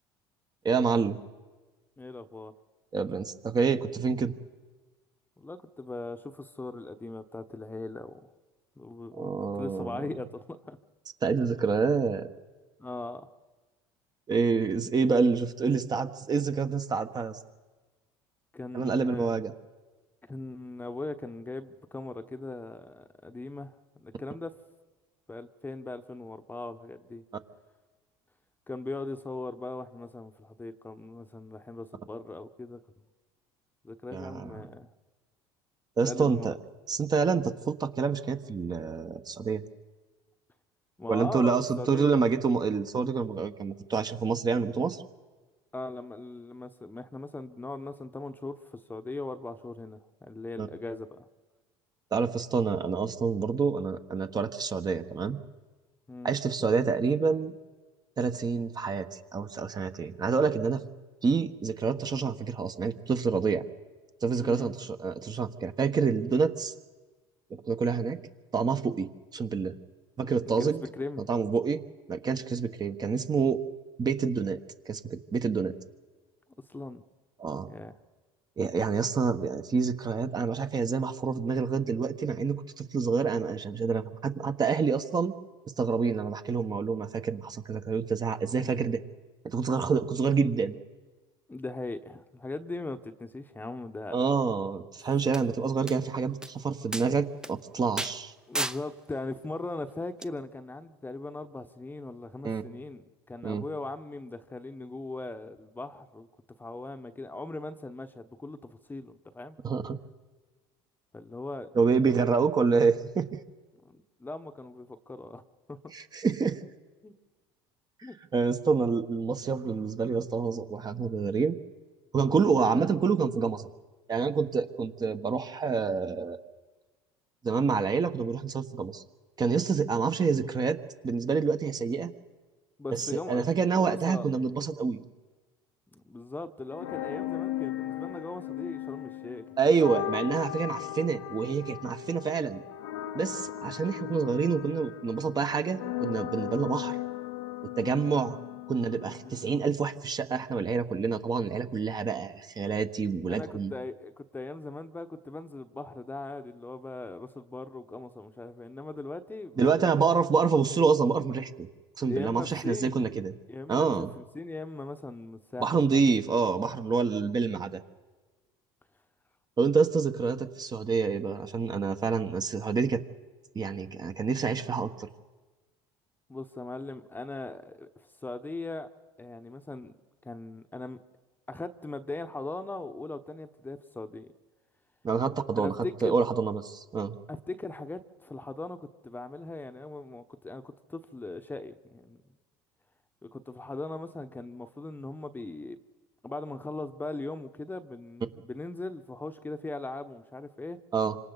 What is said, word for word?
ايه يا معلم؟ ايه الاخبار؟ يا برنس، انت ايه كنت فين كده؟ والله كنت بشوف الصور القديمه بتاعت العيله و... وكنت لسه اه، بعيط والله. استعيد الذكريات. اه. ايه ايه بقى اللي شفت؟ ايه اللي استعدت؟ ايه الذكريات اللي استعدتها يا اسطى؟ انا القلب كان المواجع. كان ابويا كان جايب كاميرا كده قديمه. الكلام ده في في ألفين بقى ألفين وأربعة والحاجات دي. كان بيقعد يصور بقى واحنا مثلا في الحديقه، مثلا رايحين راس البر او كده. ذكريات يا عم يا يا اسطى، تقلب انت المواجع. بس انت يالا انت طفولتك يالا مش كانت في ال- السعوديه؟ ما ولا انتوا، لا اه اقصد انتوا لما السعوديه. جيتوا م- الصور دي كانوا كانوا- كنتوا عايشين في مصر يعني لما جيتوا مصر؟ اه لما لما س- ما احنا مثلا بنقعد مثلا ثمانية شهور في السعودية واربع شهور هنا اللي هي اه. الاجازة بقى. تعرف يا اسطى، انا انا اصلا برضو انا انا اتولدت في السعوديه، تمام. امم. عشت في السعوديه تقريبا ثلاث سنين في حياتي او او سنتين. انا عايز اقول لك ان انا في ذكريات تشوش انا فاكرها اصلا، يعني كنت طفل رضيع. كنت في ذكريات انا امم. تشوش انا فاكرها. فاكر الدوناتس اللي كنت باكلها هناك طعمها في بقي، اقسم بالله. فاكر الطازج؟ كريسبي كان كريم. طعمه في بقي. ما كانش كريسبي كريم، كان اسمه بيت الدونات، كان اسمه كده بيت الدونات. اصلا. اه. يا. يعني اصلا يعني في ذكريات انا مش عارف هي ازاي محفوره في دماغي لغايه دلوقتي، مع اني كنت طفل صغير. انا مش مش قادر افهم. حتى حتى اهلي اصلا مستغربين لما بحكي لهم، اقول لهم انا فاكر ان حصل كذا كذا. قلت ازاي ازاي فاكر ده؟ انت كنت صغير، كنت صغير جدا. ده حقيقي الحاجات دي ما بتتنسيش يا عم ده. اه، ما تفهمش يعني لما تبقى صغير كده في حاجات بتتحفر في دماغك ما بتطلعش. بالظبط، يعني في مرة أنا فاكر أنا كان عندي تقريبا أربع سنين ولا خمس امم. سنين كان أبويا وعمي مدخليني جوه البحر وكنت في عوامة كده. عمري ما أنسى المشهد بكل تفاصيله، أنت فاهم؟ فاللي هو هو بي- إيه. بيغرقوك ولا ايه؟ لا هما كانوا بيفكروا. يا اسطى، أنا المصيف بالنسبه لي يا اسطى وانا صغير- واحنا صغيرين، وكان كله عامه كله كان في جمصه. يعني انا كنت كنت بروح آه، زمان مع العيله كنا بنروح نصيف في جمصه. كان يا اسطى ز- انا ما اعرفش، هي ذكريات بالنسبه لي دلوقتي هي سيئه، بس بس انا جم... فاكر انها وقتها جمصة. كنا بنتبسط قوي. بالظبط، اللي هو كان ايام زمان كان بالنسبه لنا جمصة دي شرم الشيخ. ايوه، مع انها على فكره معفنه، وهي كانت معفنه فعلا. بس عشان احنا كنا صغيرين وكنا بننبسط بقى حاجه، كنا بالنسبه لنا بحر والتجمع. كنا بيبقى تسعين ألف واحد في الشقة، إحنا والعيلة كلنا طبعا، العيلة كلها بقى خالاتي انا كنت وولادهم. أي... كنت ايام زمان بقى كنت بنزل البحر ده عادي، اللي هو بقى راس البر وجمصة ومش عارف ايه، انما دلوقتي دلوقتي أنا بقرف بنزل. بقرف أبص له، أصلا بقرف من ريحته. أقسم يا بالله ما اما أعرفش إحنا إزاي كنا بسين، كده. يا اما انزل آه. في بسين، يا اما مثلا من بحر الساحل حاجه. نضيف، آه بحر اللي هو البلمع ده. طب أنت يا اسطى ذكرياتك في السعودية إيه بقى؟ عشان أنا فعلا السعودية دي كانت، يعني أنا كان نفسي أعيش فيها أكتر. بص يا معلم، انا في السعوديه يعني مثلا كان انا م- اخدت مبدئيا حضانه واولى وتانية ابتدائي في السعوديه. أنا خدت انا حضانة، خدت افتكر أولى حضانة بس، آه. افتكر حاجات في الحضانه كنت بعملها. يعني انا ما كنت انا كنت طفل شقي يعني. كنت في الحضانه مثلا كان المفروض ان هم بي بعد ما نخلص بقى اليوم وكده بن... بننزل في حوش كده فيه العاب ومش عارف ايه. آه.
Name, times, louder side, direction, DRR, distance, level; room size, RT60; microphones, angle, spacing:
voice 1, 0.6-1.2 2.9-4.3 9.2-10.0 11.2-12.3 14.3-17.4 18.7-19.5 34.1-34.5 36.0-36.5 36.9-39.6 41.1-45.0 50.6-50.7 52.1-55.4 56.2-57.5 58.2-60.9 61.2-63.7 64.2-66.7 67.5-68.2 68.5-69.8 70.2-70.8 71.3-71.8 72.1-73.6 74.0-74.6 74.9-75.7 77.4-77.7 78.6-85.4 85.8-89.0 89.4-90.8 94.1-98.3 102.4-102.6 103.4-103.6 109.6-110.0 111.7-113.3 115.9-116.6 118.3-121.6 122.1-123.6 124.1-126.4 127.4-129.0 129.4-130.8 131.0-132.1 132.9-135.0 139.6-142.6 143.1-147.0 147.6-148.4 148.7-153.7 159.6-161.7 162.0-163.3 163.7-164.1 165.6-167.8 169.6-173.0 173.5-175.1 185.0-185.7 186.0-187.2 200.9-201.2, right 5 dB, 30° right, 8 dB, 1.4 m, -27 dB
voice 2, 2.0-2.5 5.4-8.3 8.8-10.8 12.8-13.3 18.5-19.3 20.3-24.6 25.3-27.2 28.7-32.8 33.8-34.9 36.0-36.5 41.0-42.2 45.7-51.3 56.1-56.3 64.4-64.7 70.3-71.3 76.7-77.0 77.7-77.9 91.5-94.3 98.5-106.3 106.6-109.6 111.1-111.7 113.8-115.4 115.7-115.8 117.0-117.1 118.0-118.2 132.8-133.4 133.8-134.3 135.9-139.4 149.2-149.5 153.3-160.0 160.4-160.5 162.1-163.0 163.5-166.2 176.3-177.9 178.2-178.9 179.2-179.9 180.2-181.0 181.5-184.3 185.6-186.2 187.3-192.2 193.2-195.8 196.2-200.8, left 2 dB, 15° left, 9 dB, 1.1 m, -39 dB
sound 1, 95.3-95.4 95.9-96.0 96.4-96.5 96.9-97.1 97.4-97.5 98.0-98.1 98.5-98.8 100.2-100.3, right 1 dB, 5° right, 0.8 m, -32 dB
sound 2, 136.7-149.6, left 13 dB, 80° left, 1.1 m, -37 dB
26.5 x 26.0 x 4.1 m, 1.3 s
hypercardioid pair, 70°, 13 cm